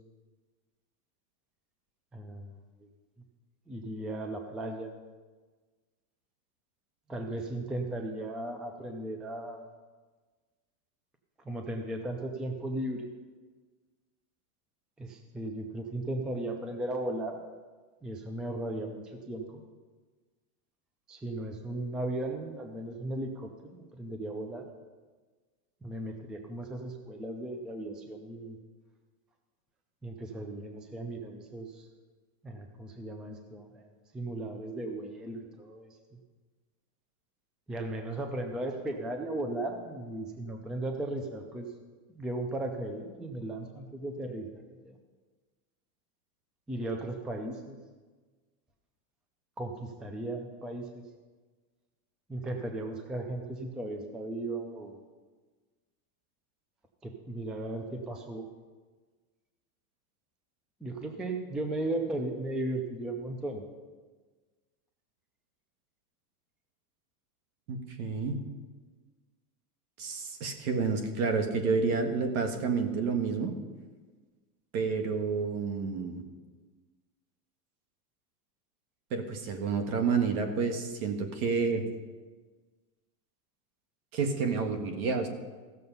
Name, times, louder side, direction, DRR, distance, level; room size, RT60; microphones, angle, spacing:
voice 1, 2.1-2.5 2.8-2.9 3.7-5.0 7.1-9.7 11.4-13.1 15.0-17.4 18.0-19.6 21.1-24.7 25.8-28.6 30.0-31.9 32.4-33.9 34.1-36.0 37.7-41.7 42.1-45.0 46.7-47.8 49.6-51.0 52.3-55.0 57.0-58.5 60.8-63.6, right 1 dB, ahead, 4 dB, 0.3 m, -36 dB
voice 2, 67.7-68.4 70.0-73.5 74.7-76.2 79.1-81.8 84.1-85.3, right 5 dB, 75° right, 6 dB, 1.8 m, -29 dB
15.5 x 6.8 x 5.4 m, 1.4 s
supercardioid pair, 140°, 45 cm